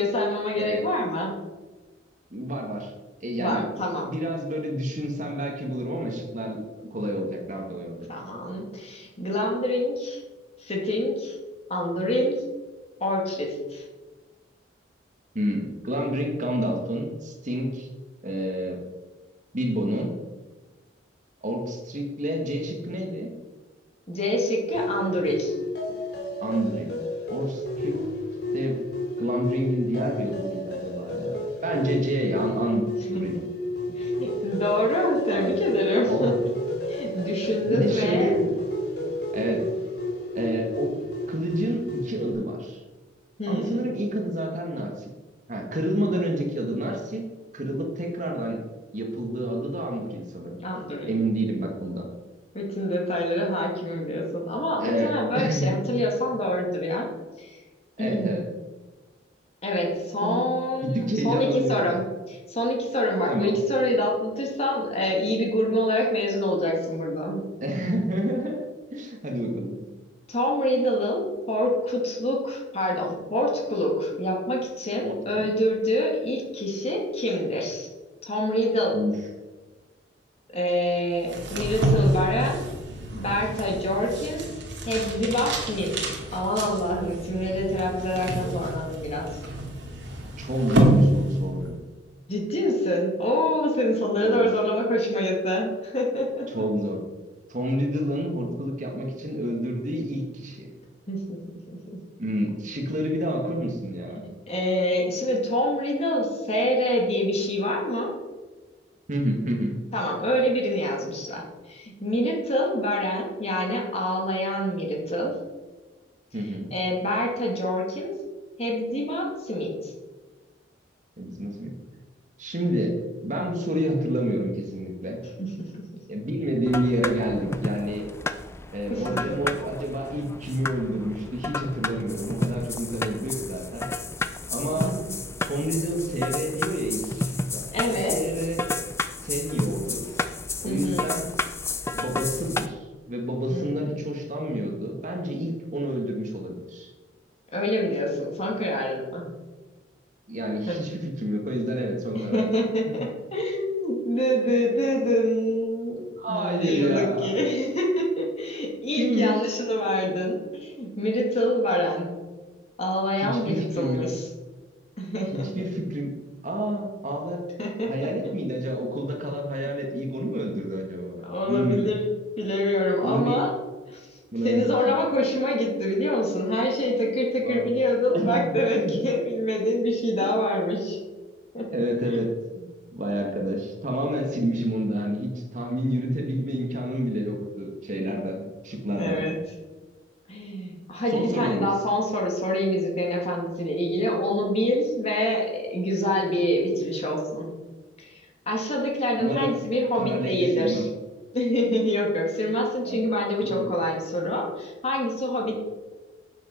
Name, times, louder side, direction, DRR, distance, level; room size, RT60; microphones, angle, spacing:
voice 1, 0.0-1.3 3.4-4.1 8.1-10.2 10.6-11.4 11.7-12.4 13.0-13.8 24.1-25.5 33.1-33.2 34.0-36.3 36.9-38.3 43.4-43.8 50.6-51.1 52.5-57.1 57.4-57.6 58.0-58.4 59.6-62.0 62.3-67.4 70.3-77.9 78.2-79.0 80.5-82.6 83.1-84.4 84.9-89.3 92.3-96.5 101.1-101.4 101.7-102.0 104.2-108.1 109.9-111.4 111.7-115.4 116.7-118.1 118.6-119.9 125.4-125.8 128.9-129.2 134.7-134.9 137.7-138.2 140.6-141.1 143.5-143.9 147.5-149.3 150.7-150.8 152.1-162.1 162.8-164.2 165.0-165.5 167.6-168.3 171.2-172.1 172.4-173.6 173.9-174.1 174.4-181.0 181.5-181.7 189.0-189.4 190.3-197.5 198.0-200.9 201.3-205.5, left 1 dB, 35° left, -1 dB, 2.6 m, -26 dB
voice 2, 0.5-0.9 2.3-2.9 3.2-3.7 4.0-8.1 15.4-17.9 18.2-18.8 19.5-20.1 21.4-23.4 26.4-26.9 27.3-28.0 28.5-28.8 29.2-33.4 35.3-35.6 36.1-36.4 37.6-38.6 39.3-39.6 40.3-41.0 41.3-42.8 43.5-45.1 45.5-47.3 47.5-48.6 48.9-50.6 51.1-52.1 54.8-55.8 58.0-58.5 60.2-60.5 60.8-61.9 63.3-63.6 67.6-68.6 68.9-69.8 75.0-75.5 78.9-79.2 90.4-91.8 94.1-94.5 96.5-97.0 97.5-100.7 102.2-104.3 109.1-109.8 116.3-116.7 121.2-121.7 122.4-122.9 123.2-125.2 126.1-128.1 128.7-133.9 134.5-134.9 135.5-138.6 139.2-140.1 140.6-141.3 141.9-146.9 150.3-152.5 152.9-153.0 156.2-157.3 158.9-159.4 163.2-164.1 165.3-166.2 166.4-167.4 167.9-171.9 173.0-173.4 174.3-174.9 177.4-177.7 178.1-179.0 180.2-180.3 181.7-189.3 191.1-191.7 199.2-199.6 199.9-200.9 202.9-203.0 203.4-203.7, right 1 dB, 45° right, 2 dB, 1.6 m, -29 dB
sound 1, 24.7-42.3, left 1 dB, 60° left, 2.9 m, -31 dB
sound 2, 81.2-91.8, right 1 dB, 75° right, 2.2 m, -27 dB
sound 3, 126.7-142.7, left 3 dB, 15° left, 0.5 m, -31 dB
8.9 x 7.5 x 5.6 m, 1.2 s
head